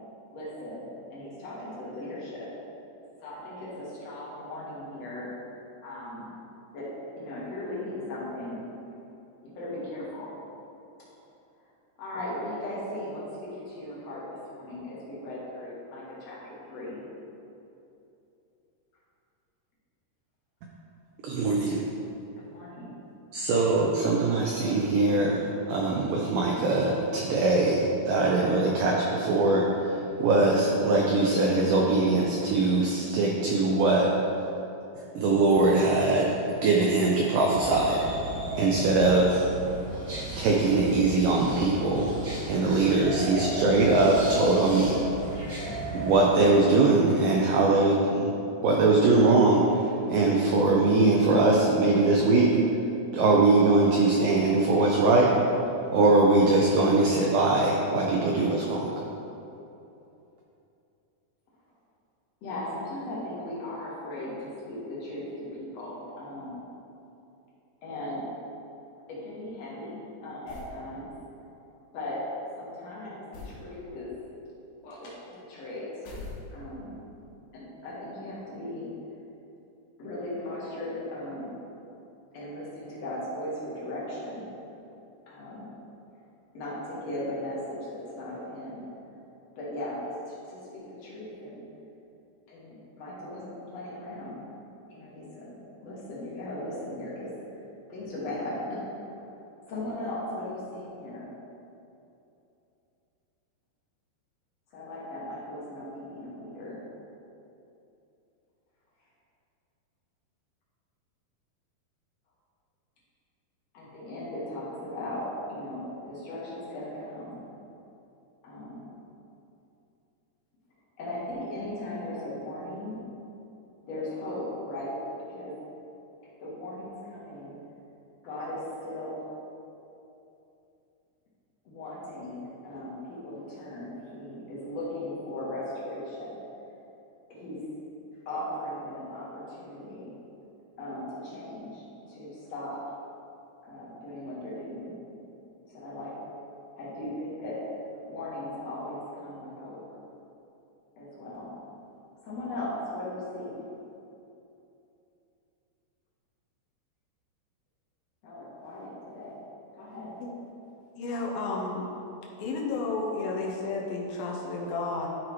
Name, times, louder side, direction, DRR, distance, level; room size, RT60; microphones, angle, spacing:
voice 1, 0.3-2.5 3.2-5.3 5.8-6.3 6.7-8.6 9.4-10.3 12.0-17.0 22.4-23.0 62.4-66.6 67.8-68.3 69.1-71.2 71.9-72.3 72.5-74.1 74.8-75.9 76.5-77.0 77.5-78.9 80.0-81.5 82.3-84.5 85.3-85.7 86.5-88.9 89.6-91.7 92.5-95.5 95.8-97.3 97.9-98.9 99.7-101.3 104.7-106.8 113.7-117.4 118.4-118.9 121.0-123.0 123.8-125.0 125.3-125.6 126.4-127.6 128.2-129.3 131.6-136.4 137.3-137.6 138.3-140.1 140.8-141.8 142.1-142.8 143.6-145.0 145.7-146.2 146.8-147.6 148.1-149.8 151.0-151.5 152.2-153.7 158.2-159.4 159.7-160.2, left 1 dB, 55° left, -7 dB, 2.0 m, -37 dB
voice 2, 21.2-21.8 23.3-34.1 35.2-38.0 38.6-39.4 40.4-42.1 42.5-44.9 45.9-48.3 48.6-49.8 50.1-52.5 53.1-55.3 55.9-58.9, right 2 dB, 80° right, -2 dB, 2.0 m, -22 dB
sound 1, 37.5-46.2, right 1 dB, 50° right, 1.0 m, -35 dB
sound 2, 70.5-70.8 73.3-73.7 76.0-76.8, left 2 dB, 90° left, 3.3 m, -42 dB
voice 3, 161.0-161.9 162.4-165.1, left 3 dB, 75° left, -2 dB, 2.4 m, -32 dB
12.0 x 4.7 x 3.0 m, 2.8 s
omnidirectional pair, 4.6 m